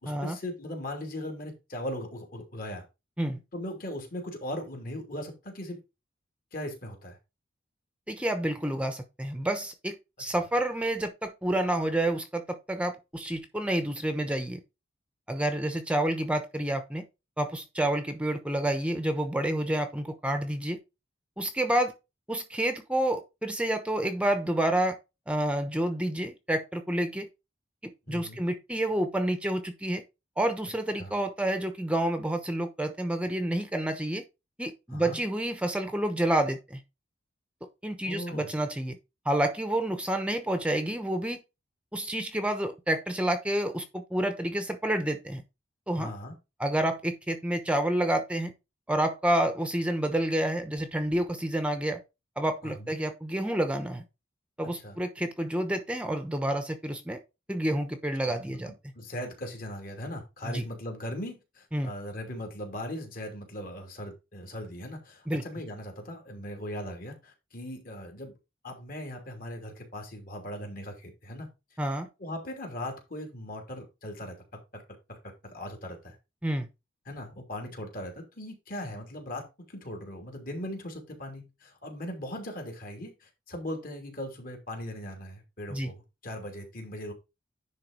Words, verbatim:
उसमें हाँ। से मतलब मान लीजिए अगर मैंने चावल उग उग उग उगाया, हुँ। तो मैं क्या उसमें कुछ और उ नहीं उगा सकता कि सिर्फ़ क्या इसमें होता है? देखिए, आप बिल्कुल उगा सकते हैं। बस एक अच्छा, सफ़र में जब तक पूरा ना हो जाए उसका तब तक आप उस चीज़ को नहीं दूसरे में जाइए। अगर जैसे चावल की बात करी आपने, तो आप उस चावल के पेड़ को लगाइए, जब वो बड़े हो जाएँ आप उनको काट दीजिए। उसके बाद उस खेत को फिर से या तो एक बार दोबारा अ, जोत दीजिए ट्रैक्टर को लेके, कि जो हुँ, उसकी मिट्टी है वो ऊपर-नीचे हो चुकी है। और दूसरा अच्छा, तरीका होता है जो कि गाँव में बहुत से लोग करते हैं, मगर ये नहीं करना चाहिए, कि हाँ, बची हुई फसल को लोग जला देते हैं। तो इन चीज़ों से ओह! बचना चाहिए। हालाँकि वो नुकसान नहीं पहुँचाएगी, वो भी उस चीज़ के बाद ट्रैक्टर चला के उसको पूरा तरीके से पलट देते हैं। तो हाँ, हाँ, अगर आप एक खेत में चावल लगाते हैं और आपका वो सीज़न बदल गया है, जैसे ठंडियों का सीज़न आ गया, अब आपको लगता हाँ, है कि आपको गेहूँ लगाना है, तो आप उस अच्छा, पूरे खेत को जोत देते हैं और दोबारा से फिर उसमें फिर गेहूँ के पेड़ लगा दिए जाते हैं। मतलब ज़ैद का सीज़न आ गया था, है ना? ख़ारिफ़ जी। मतलब गर्मी अ, हुँ, रबी मतलब बारिश, ज़ैद मतलब अ, सर्द अ, सर्दी, है ना? अच्छा मैं बिल्कुल। ये जानना चाहता था, मेरे को याद आ गया कि अ, जब अब मैं यहाँ पे हमारे घर के पास ही एक बहुत बड़ा गन्ने का खेत है, है ना? हाँ। वहाँ पे ना रात को एक मोटर चलता रहता है, टक, टक, टक, टक, टक, टक आवाज़ होता रहता है, हुँ। है ना? वो पानी छोड़ता रहता है, तो ये क्या है? मतलब रात को क्यों छोड़ रहे हो? मतलब दिन में नहीं छोड़ सकते पानी? और मैंने बहुत जगह देखा है ये, सब बोलते हैं कि कल सुबह पानी देने जाना है पेड़ों जी। को, चार बजे, तीन बजे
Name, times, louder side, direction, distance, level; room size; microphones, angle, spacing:
voice 1, 0.0-2.9 3.5-5.8 6.5-7.2 28.1-28.4 31.0-31.1 34.9-35.2 38.0-38.5 46.0-46.3 52.6-52.9 54.6-55.0 58.2-68.3 68.6-71.5 72.2-74.8 75.1-76.2 77.1-87.1, left 1 dB, 50° left, 2.9 m, -39 dB
voice 2, 8.1-14.6 15.3-17.0 17.4-20.8 21.4-21.9 22.3-25.0 25.3-27.3 27.8-30.0 30.4-34.2 34.6-36.8 37.8-39.0 39.2-41.4 41.9-45.4 45.9-46.1 46.6-48.5 48.9-52.0 52.4-54.0 54.6-57.2 57.5-58.7 60.4-60.6 61.7-61.9 65.3-65.4 71.8-72.1 76.4-76.7 85.7-85.9, right 1 dB, 5° right, 0.9 m, -29 dB
10.5 x 3.9 x 5.1 m
head